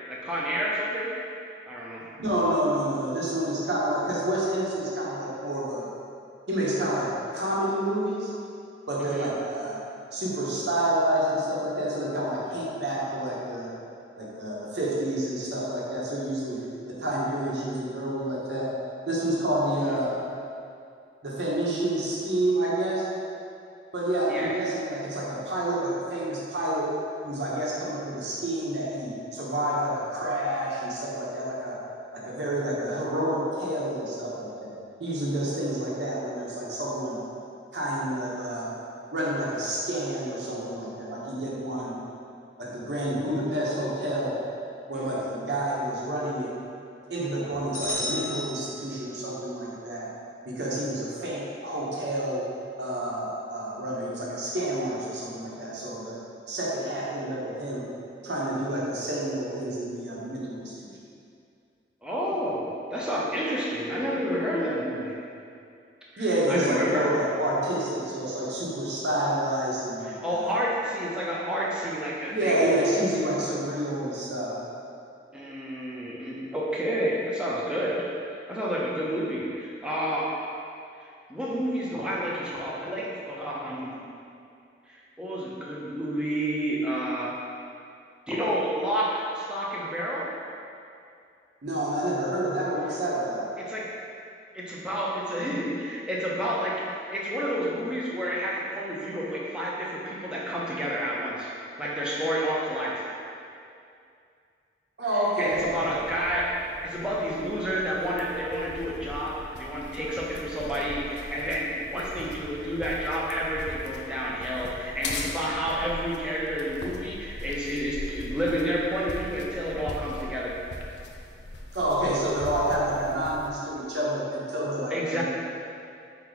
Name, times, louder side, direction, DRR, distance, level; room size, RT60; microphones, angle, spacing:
voice 1, 0.1-1.1 1.7-2.0 9.0-9.3 19.7-20.0 24.3-24.5 44.9-45.2 62.0-62.7 62.9-65.2 66.1-67.1 70.2-72.6 75.3-80.3 81.3-83.9 84.9-87.3 88.3-90.3 93.6-93.9 94.5-101.5 101.8-103.0 105.4-106.5 106.8-120.5 124.9-125.2, equal, 5° right, -6 dB, 0.6 m, -30 dB
voice 2, 2.2-5.8 6.5-8.3 8.9-9.8 10.1-13.7 14.2-16.6 16.9-18.7 19.1-20.1 21.2-23.1 23.9-26.9 27.2-31.8 32.1-34.7 35.0-37.2 37.7-38.7 39.1-42.0 42.6-44.3 44.9-46.5 47.1-50.0 50.4-52.4 52.8-56.1 56.5-57.9 58.2-60.7 66.2-70.5 72.3-74.5 91.6-93.5 105.0-105.9 121.7-125.2, right 1 dB, 75° right, -5 dB, 0.9 m, -28 dB
sound 1, 47.7-49.3, left 1 dB, 45° left, 0.8 m, -33 dB
sound 2, 105.5-123.5, left 2 dB, 75° left, 0.4 m, -40 dB
4.6 x 2.9 x 3.9 m, 2.4 s
head